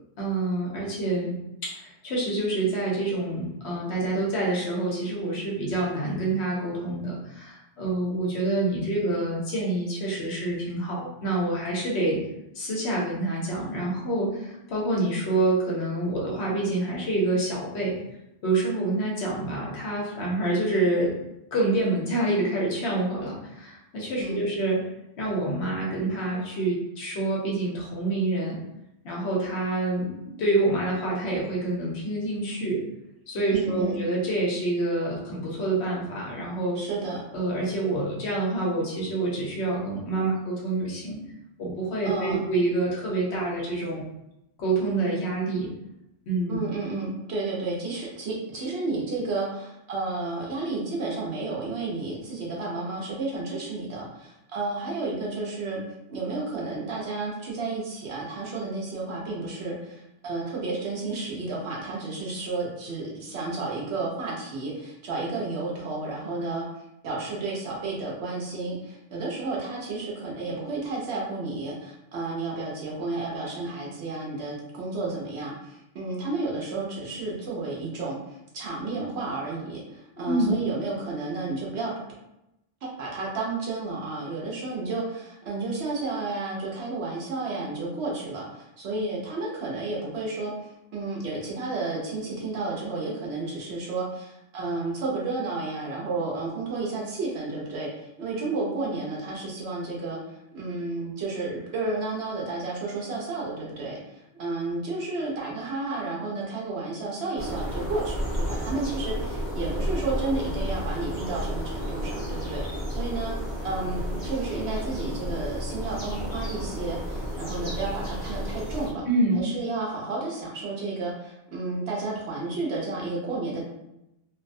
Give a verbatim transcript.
嗯，而且确实就是在这种，呃，大家都在的时候，其实我是比较难跟他沟通的。呃，我觉得你这个建议确实是挺好，那我还是得私下跟他讲。然后包括你说可能我的话毕竟还是一个小辈，有时候我跟他讲吧，他反而就是更变本加厉地开始劝我了。那确实就嗯。是让我妈跟他去说，毕竟同龄人，然后他对于我妈的话，他也会更能听得进去。所以说我觉嗯。得这也是一个很不错的办法，然后，是的。呃，而且我这样的话，我其实我只需要跟我妈妈沟通就行，我不会背嗯。负一个特别大的这种沟通的压力，嗯。嗯嗯嗯，对对对，其实其其实你这个，呃，压力基本上没有，因为你自己的爸爸妈妈是非常支持你的。呃，还有一个就是有没有可能大家聚在一起啊，他说的那些话并不是，呃，特别真心实意的话，他只是说只想找一个话题，找一个由头，然后呢，表示对小辈的关心。有的时候他其实可能也不会太在乎你，呃，你要不要结婚呀，要不要生孩子呀，你的工作怎么样。嗯，他们有的时候只是作为一种场面话而已。呃，所嗯。以有没有可能呢，你就不要太把它当真了啊，有的时候你就嗯，你就笑笑呀，就开个玩笑呀，你就过去了。所以他们可能也不会说嗯，有其他的亲戚听到了之后，也可能只是说，嗯，凑个热闹呀，然后，嗯，烘托一下气氛，对不对？因为中国过年呢，它是希望这个嗯，就是热热闹闹的，大家说说笑笑的，对不对？嗯，就是打个哈哈，然后呢，开个玩笑，笑一笑就过去了，对吧？他们其实也不是说真的一定要把你逼到什么程度上，对不对？所以呢，嗯，是不是应该自己这个心要放宽一些，然后呢，不要把它看得太重了，还嗯。是要好好地享受这个，嗯，大家团聚的这样一个过年的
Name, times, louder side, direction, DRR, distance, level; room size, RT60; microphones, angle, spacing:
voice 1, 0.2-1.3 1.6-12.2 12.5-18.0 18.4-21.1 21.5-24.8 25.2-28.6 29.0-32.8 33.3-36.8 37.3-41.2 41.6-44.0 44.6-45.7 46.3-46.6 80.2-80.5 119.1-119.4, right 2 dB, 65° left, -4 dB, 0.9 m, -27 dB
voice 2, 33.5-34.0 36.8-37.2 42.0-42.5 46.5-55.8 56.1-66.6 67.0-81.9 83.0-113.3 113.6-119.1 119.3-123.6, right 3 dB, 65° right, -3 dB, 0.8 m, -32 dB
sound 1, 107.4-118.9, equal, 25° right, 1.0 m, -32 dB
2.5 x 2.1 x 2.5 m, 0.86 s
omnidirectional pair, 1.3 m